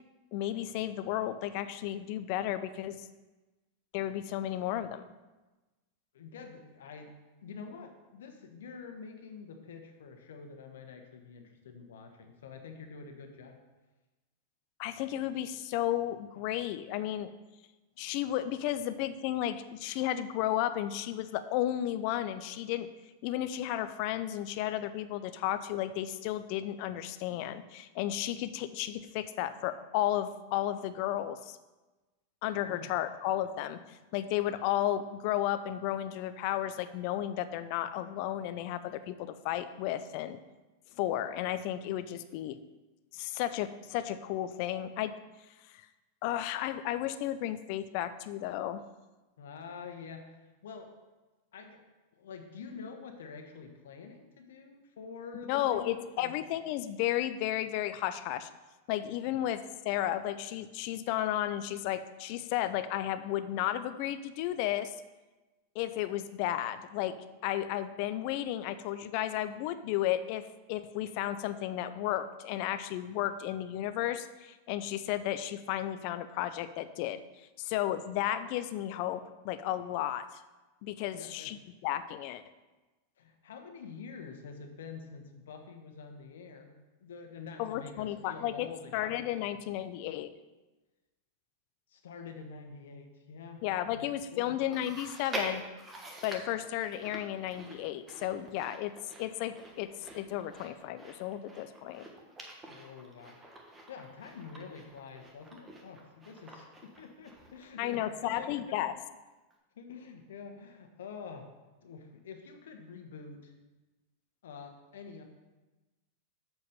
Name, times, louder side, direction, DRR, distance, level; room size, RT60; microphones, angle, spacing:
voice 1, 0.3-3.0 3.9-5.0 14.8-17.3 18.0-22.9 23.2-31.6 32.4-40.4 41.0-42.6 43.1-45.1 45.7-45.8 46.2-48.8 55.5-58.5 58.9-64.9 65.7-67.2 67.4-70.4 70.7-77.2 77.6-80.2 80.8-82.4 87.6-88.7 88.9-90.3 93.6-95.6 96.2-98.9 99.2-102.1 107.8-108.9, left 12 dB, 55° left, 12 dB, 0.5 m, -33 dB
voice 2, 6.1-7.1 7.4-13.6 32.6-32.9 49.4-50.9 51.5-51.8 52.1-56.3 59.3-59.5 81.1-81.5 83.2-89.2 91.9-94.0 94.3-94.6 102.7-103.4 103.9-108.9 109.7-111.5 111.8-113.5 114.4-115.2, left 5 dB, 80° left, 5 dB, 1.2 m, -47 dB
Chewing mastication, 94.7-108.3 108.6-108.7 109.5-109.6, right 2 dB, 20° right, 1.5 m, -46 dB
7.1 x 4.2 x 6.7 m, 1.1 s
hypercardioid pair, 120°, 0 cm